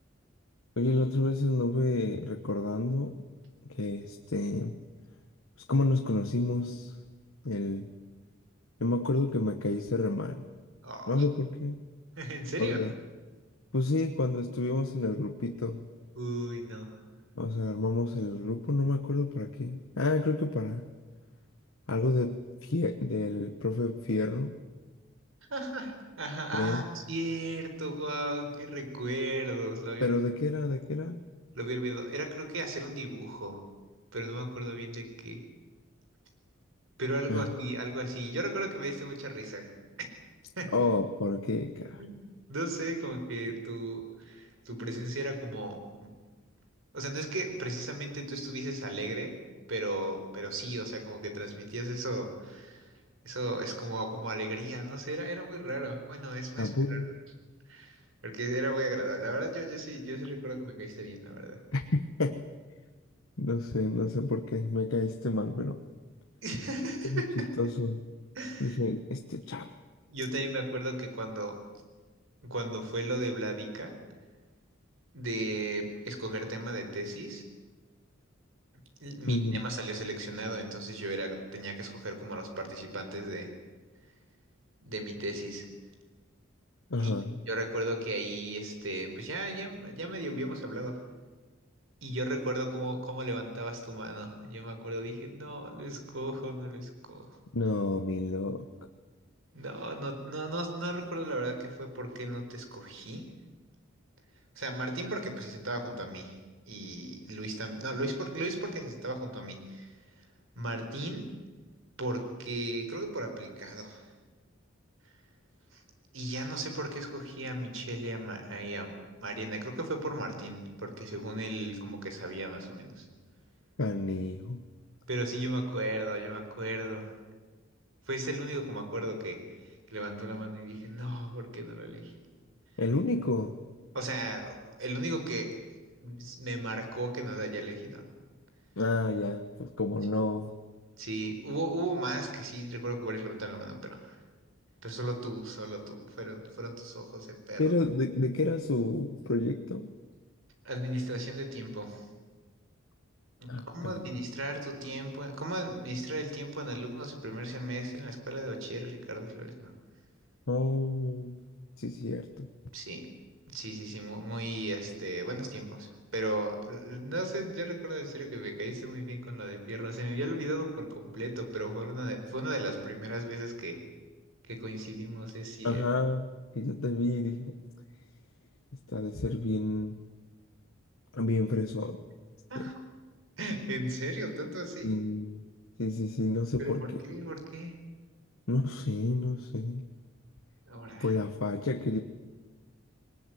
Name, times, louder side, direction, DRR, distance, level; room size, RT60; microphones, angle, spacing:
voice 1, 0.8-3.1 3.7-4.8 5.7-6.9 7.4-7.9 8.8-10.4 11.1-11.8 12.6-12.9 13.7-15.8 17.4-20.9 21.9-24.5 26.5-26.8 30.0-31.2 37.3-37.5 40.7-42.0 56.6-57.1 61.7-62.4 63.4-65.8 67.1-68.0 68.6-69.7 79.3-79.6 86.9-87.4 97.5-98.7 123.8-124.6 132.8-133.5 138.8-140.5 147.6-149.9 153.5-154.1 160.5-161.4 161.8-162.5 175.6-176.3 176.5-177.6 178.9-180.0 181.1-182.0 182.5-182.6 184.8-185.4 185.8-187.0 188.5-189.8 191.0-192.0, left 2 dB, 85° left, 6 dB, 1.2 m, -30 dB
voice 2, 10.8-11.2 12.2-12.8 16.1-17.0 25.5-30.2 31.5-33.6 34.1-35.4 37.0-39.7 40.6-40.8 42.0-42.1 42.5-46.1 46.9-52.9 53.2-57.0 57.7-61.6 66.4-67.6 68.4-68.8 70.1-71.7 72.4-73.9 75.1-77.4 79.0-83.5 84.8-85.7 87.0-87.1 87.5-91.0 92.0-97.4 99.5-103.3 104.6-106.3 106.7-109.9 110.6-111.4 112.0-114.1 115.7-115.8 116.1-118.9 119.2-123.1 125.1-127.1 128.1-129.5 129.9-132.1 133.9-135.6 136.0-138.1 141.0-144.2 144.8-147.7 150.6-152.1 153.4-159.7 162.7-163.1 163.5-173.8 174.5-175.8 182.5-182.8 183.4-184.9 186.6-187.8 190.7-191.1, right 1 dB, 80° right, 6 dB, 4.3 m, -36 dB
21.0 x 20.0 x 9.4 m, 1.3 s
head